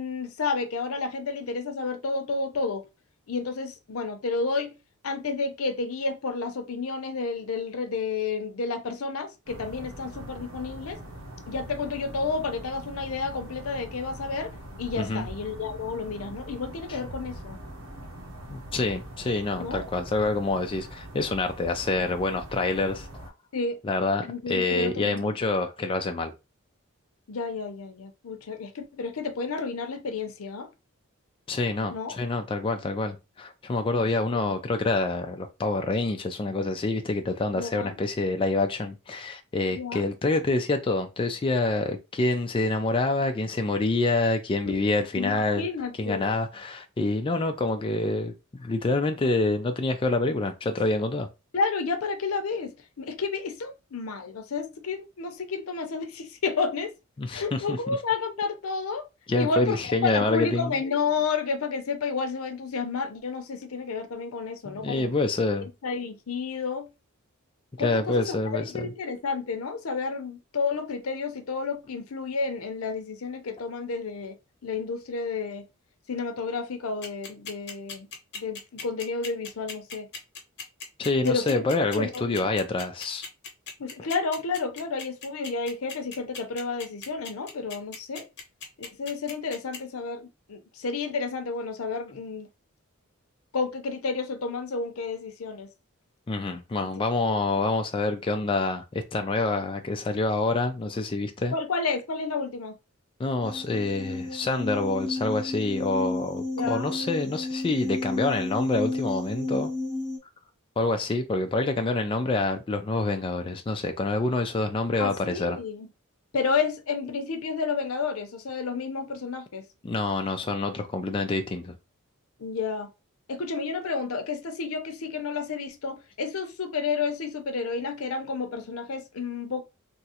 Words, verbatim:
sabe que ahora a la gente le interesa saber todo, todo, todo. Y entonces, bueno, te lo doy antes de que te guíes por las opiniones del, del, de, de las personas, que también están súper disponibles. Ya te cuento yo todo para que te hagas una idea completa de qué vas a ver y ya uh-huh. está. Y ya luego lo miras, ¿no? Igual tiene que ver con eso. Sí, sí, no, ¿no? Tal cual, tal cual como decís. Es un arte hacer buenos trailers, sí. La verdad. Eh, y hay muchos que lo hacen mal. Ya, ya, ya, ya. Pucha, es que, pero es que te pueden arruinar la experiencia, ¿no? Sí, no, ¿No? sí, no, tal cual, tal cual. Yo me acuerdo había uno, creo que era los Power Rangers, una cosa así, viste, que trataban de hacer una Ya, especie de live action, eh, que ya. el trailer te decía todo, te decía quién se enamoraba, quién se moría, quién vivía al final, quién Imagínate. ganaba, y no, no, como que literalmente no tenías que ver la película, ya te lo habían contado. Claro, ya para qué la ves. Es que ve- eso mal, o sea, es que no sé quién toma esas decisiones. ¿Cómo me va a contar todo? ¿Quién fue Igual el pues es genio de para público marketing? menor, que para que sepa, igual se va a entusiasmar. Y yo no sé si tiene que ver también con eso, ¿no? Eh, Con puede a quién ser, está dirigido. Otra claro, cosa puede ser, puede sería ser. interesante, ¿no? Saber todos los criterios y todo lo que influye en, en las decisiones que toman desde la industria de cinematográfica o de, de, de contenido audiovisual, no sé. Sí, no Pero sé, qué por ahí algún bueno. estudio hay atrás. Pues claro, claro, claro, hay estudios y hay jefes y gente que aprueba decisiones, ¿no? Pero no sé, es- debe ser interesante saber, sería interesante, bueno, saber mm, con qué criterios se toman según qué decisiones. Ujú. Bueno, vamos, vamos a ver qué onda esta nueva que salió ahora. No sé si viste. ¿Cuál, cuál es? ¿Cuál es la última? No, s- eh, Thunderbolts, algo así. O, o Ya. no sé, no sé si le cambiaron el nombre a último momento o algo así, porque por ahí le cambiaron el nombre a Los Nuevos Vengadores. No sé, con alguno de esos dos nombres va a Ah, aparecer. sí. Pero es, en principio es de los Vengadores, o sea, de los mismos personajes. No, no, son otros completamente distintos. Ya. Escúchame, yo una pregunta, que esta sí yo que sí que no las he visto. Esos superhéroes y superheroínas que eran como personajes mm, un poco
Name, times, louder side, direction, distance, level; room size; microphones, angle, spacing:
voice 1, 0.0-2.8 3.3-4.7 5.0-11.0 11.5-14.5 14.8-17.6 19.6-19.9 23.5-23.8 24.2-25.3 27.3-30.7 31.9-32.1 34.3-34.5 37.5-38.0 39.7-40.1 44.6-44.8 45.1-46.4 51.5-56.9 57.3-59.1 59.3-65.1 65.6-66.9 67.8-74.4 74.6-75.7 76.1-78.1 78.3-80.1 81.2-81.7 82.0-82.5 83.8-88.3 88.8-92.5 93.5-95.7 97.0-97.4 101.5-102.7 106.6-107.0 115.0-115.9 116.3-119.6 122.4-122.9 123.3-129.6, left 4 dB, 85° left, 0.6 m, -31 dB
sound 1, 9.5-23.3, right 1 dB, 85° right, 0.9 m, -42 dB
voice 2, 15.0-15.3 16.9-17.0 18.5-23.3 23.8-26.3 31.5-45.7 46.0-51.3 57.2-58.0 59.3-60.7 64.7-65.7 67.8-68.9 81.0-83.3 96.3-101.6 103.2-109.7 110.8-115.6 119.8-121.7, left 2 dB, 25° left, 0.3 m, -27 dB
sound 2, 77.0-89.8, left 5 dB, 55° left, 0.9 m, -38 dB
sound 3, 103.4-110.2, left 2 dB, 5° left, 0.9 m, -32 dB
3.5 x 2.0 x 2.8 m
head